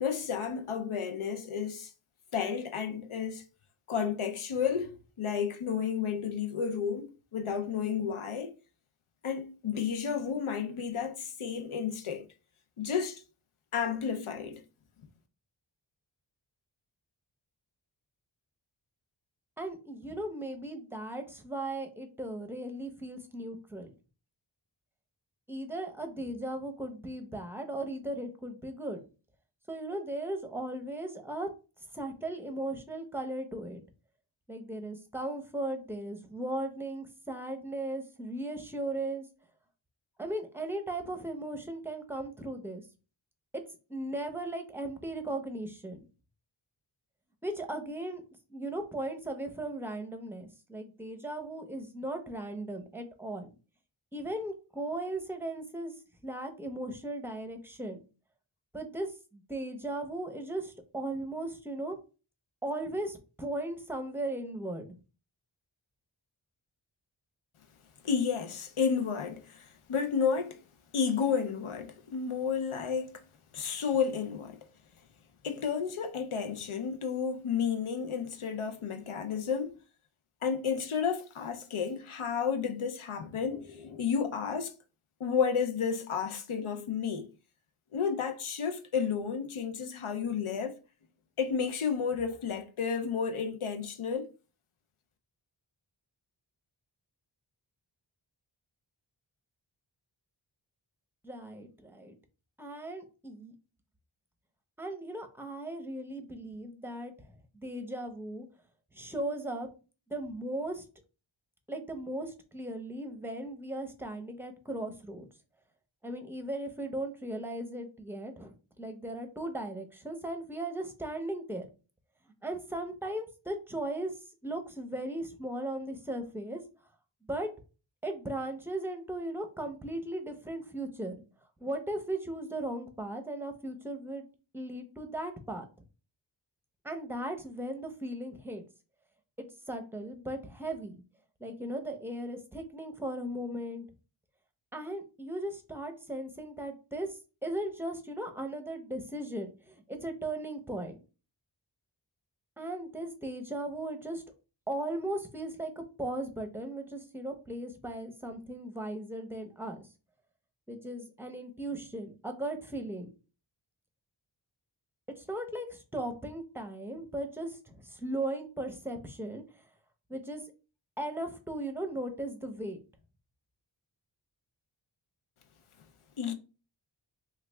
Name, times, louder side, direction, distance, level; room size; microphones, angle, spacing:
voice 1, 0.0-1.9 2.3-3.4 3.9-8.5 9.2-12.2 12.8-13.2 13.7-14.6 68.0-70.6 70.9-73.2 73.5-74.7 75.4-79.8 80.4-84.7 85.2-87.3 87.9-90.8 91.4-94.3 176.2-176.3, left 6 dB, 80° left, 0.6 m, -32 dB
voice 2, 19.6-23.9 25.5-29.0 29.7-31.5 31.9-33.8 34.5-39.2 40.2-42.8 43.5-43.6 43.9-46.0 47.4-48.2 48.5-53.5 54.1-55.9 56.2-58.0 58.7-62.0 62.6-64.9 101.2-102.1 102.6-103.5 104.8-107.1 107.5-108.4 108.9-109.7 110.1-110.8 111.7-115.3 116.0-121.7 122.4-124.1 124.4-126.6 127.3-127.5 128.0-131.2 131.6-134.3 134.5-135.6 136.8-138.6 139.7-141.0 141.4-143.9 144.7-147.1 147.4-151.0 152.6-154.2 154.7-159.8 160.7-163.1 165.2-169.4 170.1-170.4 171.0-172.8, right 1 dB, 5° right, 0.6 m, -37 dB
3.1 x 2.3 x 3.3 m
wide cardioid pair, 50°, 49 cm